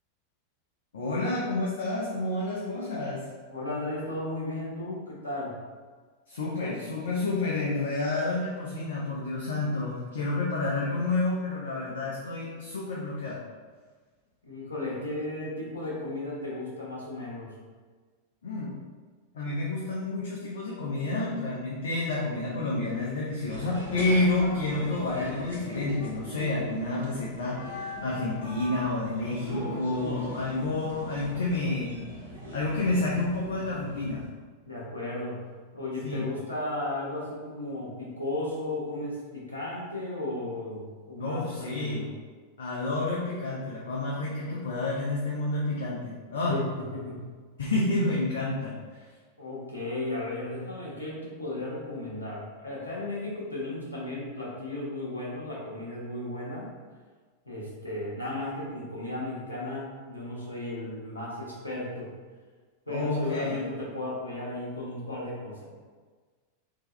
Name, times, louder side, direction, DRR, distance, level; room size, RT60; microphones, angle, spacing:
voice 1, 0.9-3.3 6.3-13.5 18.4-18.8 19.3-32.0 32.5-34.3 36.0-36.3 41.2-42.1 42.6-46.6 47.6-49.1 62.9-63.6, left 2 dB, 65° left, -4 dB, 0.5 m, -29 dB
voice 2, 3.5-5.5 14.4-17.5 34.7-35.4 35.7-42.0 46.5-47.2 49.4-56.7 57.5-62.1 62.9-65.6, left 2 dB, 80° left, -6 dB, 1.1 m, -35 dB
sound 1, 23.5-34.3, equal, 75° right, 1.1 m, -40 dB
3.5 x 2.9 x 3.2 m, 1.5 s
figure-of-eight pair, 90°, 0 cm